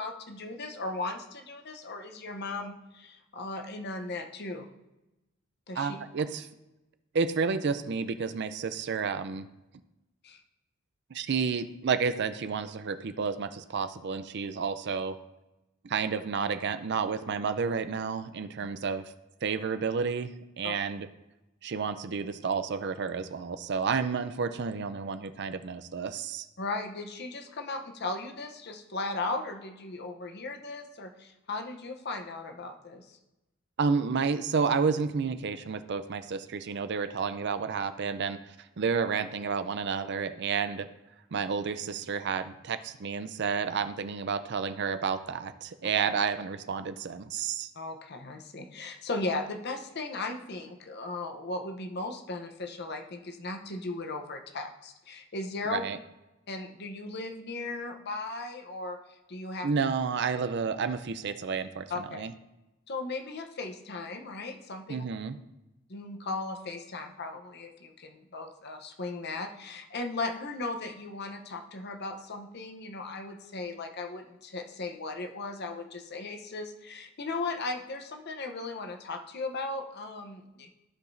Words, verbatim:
about to do this or wants to do this, or is your mom uh, in on that too? Does Uh, she? it's it's really just me because my sister, um, she, like I said, she wants to hurt people as much as possible, and she's also kind of not again not with my mother right now in terms of favorability, Oh, and she wants to do this to also hurt her as well. So I'm unfortunately the only one who kind of knows this. right. Did she just come out and tell you this just flat out, or did you overhear this, or how did you find out about this? Um, my so I was in communication with both my sisters, you know, they were telling me about what happened and they were ranting about one another. And my older sister had texted me and said, I'm thinking about telling her about that. And I haven't responded since. Okay, I see. So yeah, the best thing I think, uh, what would be most beneficial, I think, is not to do it over text. Is there a Right. and do you live nearby, or do you have No, I live a I'm a few states away, okay. unfortunately. So maybe a FaceTime, right? Something Mhm. Zoom call, a FaceTime, probably if you can both uh, swing that, and let her know that you want to talk to her about something. You know, I would say, like, I wouldn't t- say what it was. I would just say, hey, sis, you know what? I there's something I really want to talk to you about. Um,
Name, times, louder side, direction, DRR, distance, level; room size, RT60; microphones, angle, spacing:
voice 1, 0.0-4.7 5.7-6.0 10.2-10.4 20.6-20.7 26.6-33.2 47.7-55.9 56.5-59.7 61.9-62.2 62.9-65.0 65.9-80.7, left 2 dB, 55° left, 5 dB, 0.8 m, -37 dB
voice 2, 5.7-6.5 7.1-9.5 11.1-15.2 15.8-19.0 19.4-21.1 21.6-26.5 33.8-40.9 41.3-47.7 55.6-56.0 59.6-62.3 64.9-65.4, right 5 dB, 55° right, 11 dB, 0.5 m, -31 dB
15.0 x 4.9 x 2.6 m, 0.97 s
head